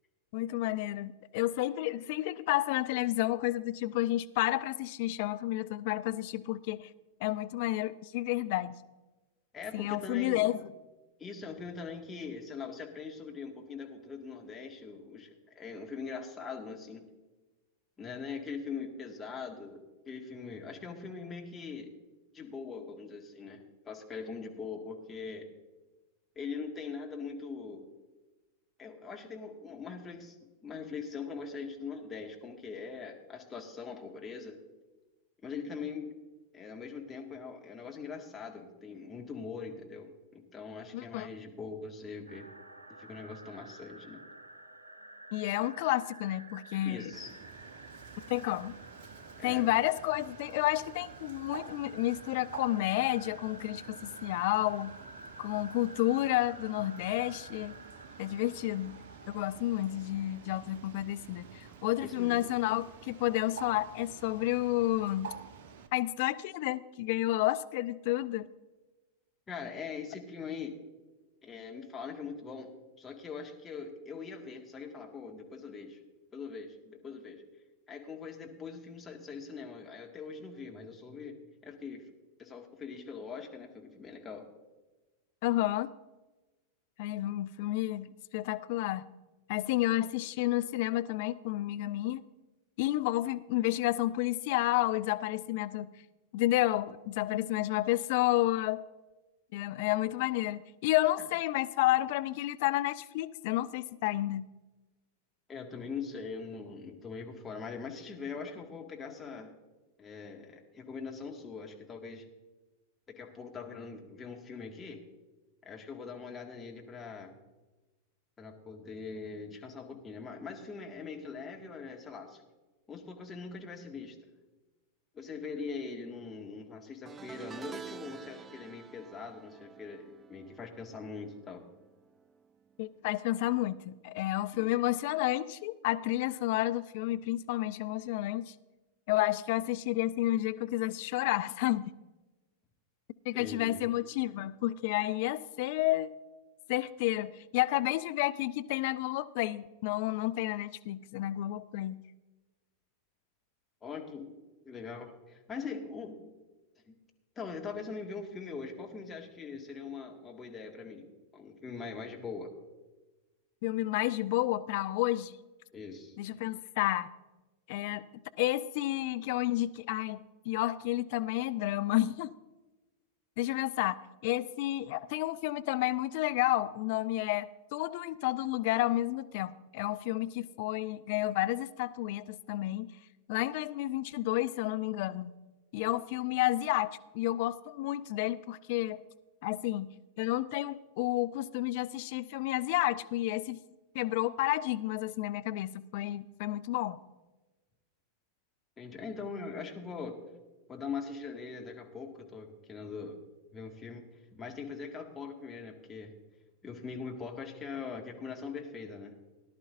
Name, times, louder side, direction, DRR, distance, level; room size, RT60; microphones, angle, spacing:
voice 1, 0.3-6.9 7.2-8.7 9.7-10.7 40.9-41.3 45.3-47.1 48.3-48.8 49.4-55.0 55.4-57.8 58.2-59.0 59.3-65.3 65.9-68.5 85.4-85.9 87.0-89.0 89.5-92.2 92.8-95.9 96.3-98.9 99.5-104.5 132.8-138.5 139.1-141.9 143.3-146.1 146.7-152.0 163.6-165.4 166.2-167.1 167.7-168.1 168.4-172.3 173.4-182.9 183.3-185.3 185.7-189.0 189.4-193.6 193.9-197.0, left 16 dB, 50° left, 13 dB, 0.4 m, -31 dB
voice 2, 9.5-10.5 11.2-17.1 18.0-21.9 22.3-25.5 26.3-27.9 28.8-30.3 30.6-34.6 35.4-36.2 36.5-42.5 43.0-44.2 46.8-47.3 49.4-49.7 62.0-62.4 69.5-70.8 71.4-76.0 76.3-77.4 77.9-81.4 81.6-82.0 82.4-84.5 105.5-109.5 110.0-112.3 113.2-115.0 115.6-117.3 118.4-122.4 122.9-124.3 125.1-131.6 134.5-134.7 143.3-143.8 153.8-154.3 154.6-156.3 156.9-157.0 157.3-162.5 165.7-166.2 198.8-200.2 200.7-203.2 203.5-206.1 206.6-209.1, left 5 dB, 20° left, 1 dB, 1.8 m, -42 dB
sound 1, 42.3-61.3, right 1 dB, 80° right, 0.8 m, -51 dB
Bird, 47.1-65.9, right 6 dB, 50° right, 0.9 m, -50 dB
sound 2, 127.1-132.5 132.7-133.1 134.3-134.4, right 5 dB, 20° right, 0.4 m, -49 dB
18.5 x 11.0 x 2.5 m, 1.2 s
figure-of-eight pair, 90°, 0 cm